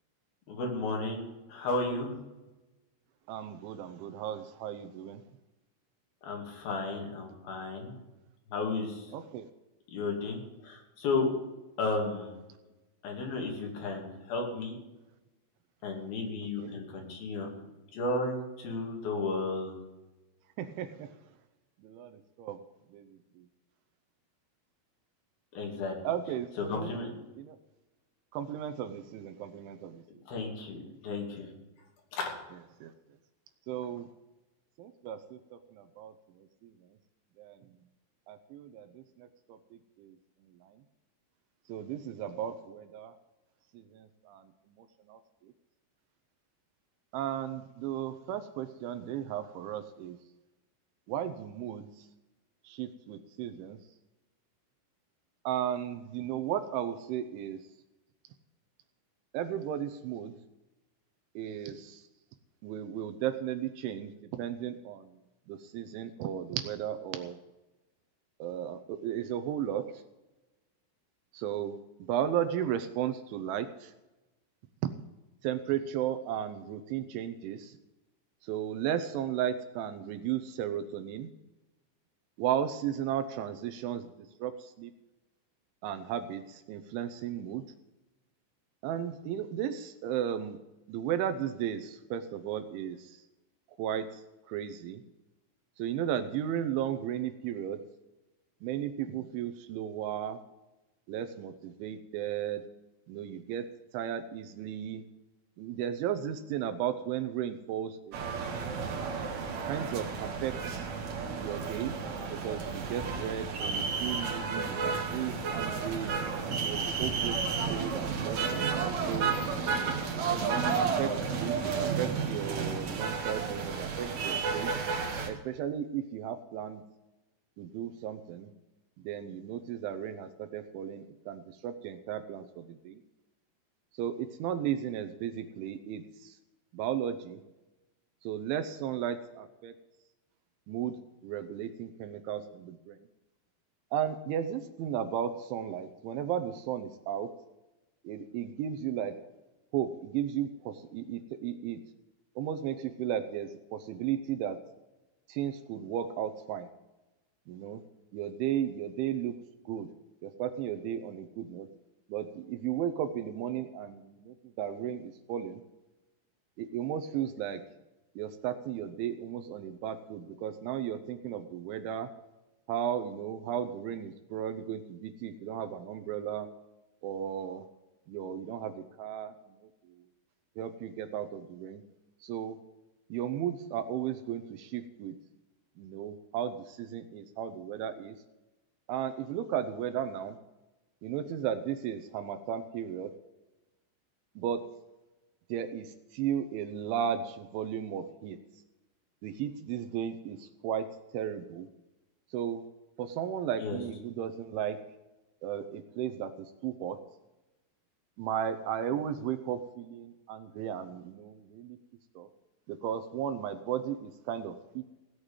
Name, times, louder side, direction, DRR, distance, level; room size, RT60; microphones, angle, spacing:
voice 1, 0.5-2.1 6.2-7.9 8.5-9.1 9.9-11.3 11.8-12.4 13.0-14.8 15.8-17.5 17.9-19.7 25.5-25.9 26.6-27.1 30.3-31.5 32.1-32.3 203.6-203.8, left 3 dB, 50° left, 1 dB, 4.2 m, -33 dB
voice 2, 3.3-5.2 9.1-9.5 16.6-16.7 20.6-21.2 21.8-22.6 22.9-23.5 26.0-26.9 27.4-27.6 28.3-30.0 32.8-32.9 33.7-34.1 34.8-36.7 37.4-37.8 38.3-40.2 40.6-40.8 41.7-43.1 43.7-45.5 47.1-50.2 51.1-52.1 52.6-53.8 55.5-57.6 59.3-60.4 61.4-62.1 62.6-65.2 65.5-67.4 68.4-70.0 71.3-71.8 72.1-73.9 75.4-77.8 78.4-81.3 82.4-84.9 85.8-87.6 88.8-90.6 90.9-93.2 93.8-94.2 94.5-95.0 95.8-97.9 98.6-100.4 101.1-102.6 103.1-103.7 103.9-105.0 105.6-108.7 109.6-110.9 111.4-112.0 112.3-116.2 116.6-119.4 120.5-124.7 125.3-126.8 127.6-128.5 129.0-133.0 133.9-136.4 136.7-137.4 138.2-139.8 140.7-141.0 141.2-143.1 143.9-147.3 148.0-149.1 149.7-151.8 152.4-154.6 155.3-156.7 157.5-157.8 158.1-159.4 159.7-159.9 160.2-161.7 162.1-165.6 166.6-167.6 168.2-172.1 172.7-176.5 177.0-177.6 178.1-179.7 180.6-181.8 182.2-182.6 183.1-185.2 185.8-188.2 188.9-190.4 191.0-193.1 194.4-194.7 195.5-198.4 199.2-201.7 202.3-202.6 203.0-204.8 205.4-207.0 208.2-211.8 212.2-212.3 212.7-214.9, right 10 dB, 80° right, 10 dB, 2.9 m, -35 dB
sound 1, 108.1-125.3, right 5 dB, 60° right, 1.9 m, -32 dB
17.5 x 6.6 x 8.9 m, 1.0 s
omnidirectional pair, 5.8 m